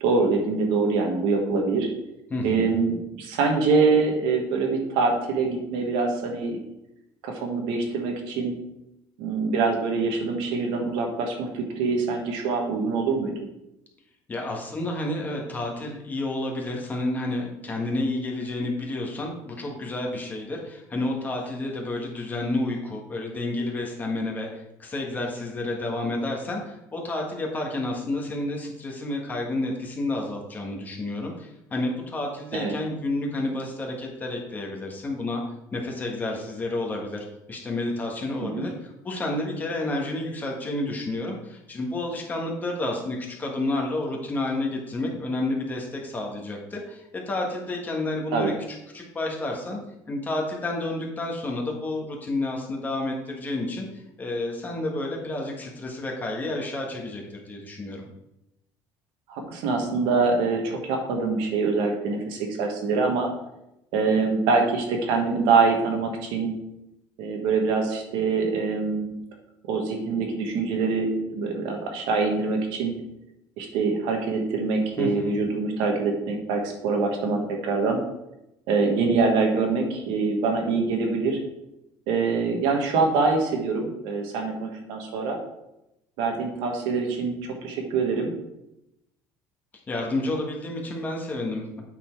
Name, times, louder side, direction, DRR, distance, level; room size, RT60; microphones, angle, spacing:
voice 1, 0.0-1.9 2.4-6.6 7.2-8.6 9.2-13.3 32.5-32.8 38.4-38.7 48.3-48.5 59.3-63.3 63.9-66.5 67.2-69.1 69.7-72.9 73.6-78.0 78.7-81.4 82.1-85.4 86.2-87.3 87.6-88.3, right 4 dB, 85° right, 2 dB, 1.5 m, -24 dB
voice 2, 2.3-2.7 14.3-35.4 35.7-38.7 39.0-48.5 48.9-49.8 50.1-58.1 75.0-75.3 89.9-91.8, left 2 dB, 20° left, 0 dB, 1.5 m, -30 dB
8.1 x 4.2 x 4.6 m, 0.89 s
cardioid pair, 145°, 8 cm